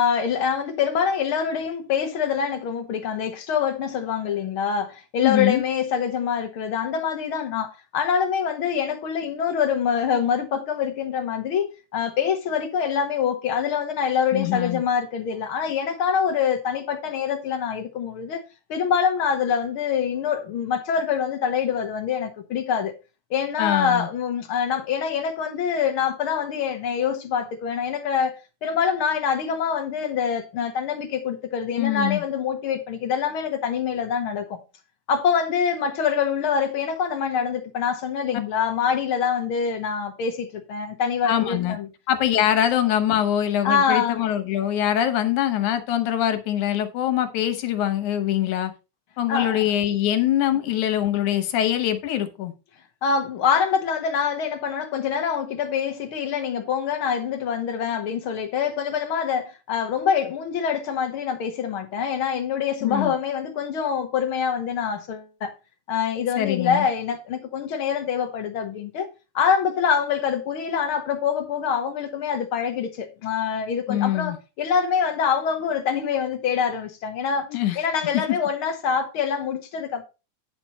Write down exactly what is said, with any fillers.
ஆ இல்ல நான் வந்து பெரும்பாலும் எல்லாரோடையும் பேசுறதெல்லாம் எனக்கு ரொம்ப பிடிக்கும். அந்த எக்ஸ்ட்ரோவர்ட்ன்னு சொல்லுவாங்க இல்லீங்களா? ம்ஹ்ம். எல்லோரோடையுமே சகஜமா இருக்கிறது. அந்த மாதிரி தான் நான். ஆனாலுமே வந்து எனக்குள்ள இன்னொரு ஒரு ம மறுபக்கம் இருக்குன்ற மாதிரி, அ பேசு வரைக்கும் எல்லாமே ஓகே. அதுல வந்து நான் எல்லாரோடையும் ம்ஹ்ம். சகஜமா இருக்கிறது இல்ல. ஆனா எனக்கான ஒரு தனிப்பட்ட நேரத்துல நான் இருக்கும்பொழுது, பெரும்பாலும் நான் அதுல வந்து இன்னொரு மற்றவர்கள் வந்து தலையிடுவது வந்து எனக்கு பிடிக்காது. ஏன்னா, ஆ. ம் அ நம் ஏன்னா எனக்கு வந்து நான் அப்பதான் வந்து என்ன யோசிச்சு பார்த்துக்குவேன். நான் எனக்கு பெரும்பாலும் நான் என்ன அதிகமா வந்து இந்த அ தன்னம்பிக்கை குடுத்துக்கிறது, என்ன நானே ம். வந்து மோட்டிவேட் பண்ணிக்க இதெல்லாமே எனக்கு தனிமையில தான் நடக்கும். அப்ப வந்து மற்றவர்கள் உள்ள வர இப்ப எனக்கும் அந்த மாரி நடந்திருக்கு. இப்ப நான் சொன்னேன் அப் இல்லீங்களா? மாடியில தான் வந்து நான் பேசிட்டு இருப்பேன். தனிவா ஆமாங்க. இருப்பேன். அப்ப யாராவது உங்க அம்மாவோ, இல்ல உங்களுக்கு ஆ, பிடித்தமானவர்களோ யாராவது வந்தாங்கன்னா, தொந்தரவா இருப்பீங்களா? இல்ல கோவமா பேசிடுவாங்க வீங்களா? அ உங்களுடைய எண்ணம், இல்ல இல்ல உங்களுடைய செயல் எப்படி இருக்கும்? ஆ ஆரம்பத்துல வந்து நான் வந்து என்ன பண்ணுவேன்னா, கொஞ்ச நேரம் அவங்க கிட்ட பேசிட்டு, "இல்ல நீங்க போங்க, நான் இருந்துட்டு வந்துருவேன்" அப்படின்னு சொல்லிட்டு, கொஞ்சம் கொஞ்சமா அத அ ரொம்ப மூஞ்சில அடிச்ச மாதிரி நான் பேசிற மாட்டேன். ஏன்னா, என்னுடைய ம். சுபாவமே வந்து கொஞ்சம் பொறுமையா வந்து நான் சொல்லுவேன். அ இது வந்து இல்ல, சரிங்க. எனக் எனக்கு கொஞ்சம் நேரம் தேவைப்படுது அப்படின்ட்டு. ஆரம்பத்துல அவங்களுக்கு அது புரியல. ஆனா, அப்புறம் போக போக அவங்களுக்குமே அது பழகிடுச்சு. அ இது கொஞ்சம் அப்புறம் ம். எல்லாருமே வந்து அவங்கவங்க ஒரு தனிமைய வந்து தேட ஆரம்பிச்சுட்டாங்க. ஏன்னா ஏன்னா நாங்க எல்லாருமே ஒண்ணா சாப்பிட்டு எல்லாம் முடிச்சுட்டதுக்கு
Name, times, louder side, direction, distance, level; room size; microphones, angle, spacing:
voice 1, 0.0-18.4 18.7-22.9 23.3-34.6 35.1-41.9 43.6-44.2 49.3-49.6 53.0-65.5 65.9-69.1 69.3-77.5 77.7-80.0, left 7 dB, 60° left, 1.5 m, -25 dB
voice 2, 5.2-5.6 14.3-14.8 23.6-24.1 31.8-32.2 41.2-41.8 42.1-48.7 49.2-52.5 62.8-63.1 66.4-66.9 73.9-74.4 77.5-77.8, left 11 dB, 80° left, 2.5 m, -23 dB
9.7 x 6.0 x 4.3 m
omnidirectional pair, 3.4 m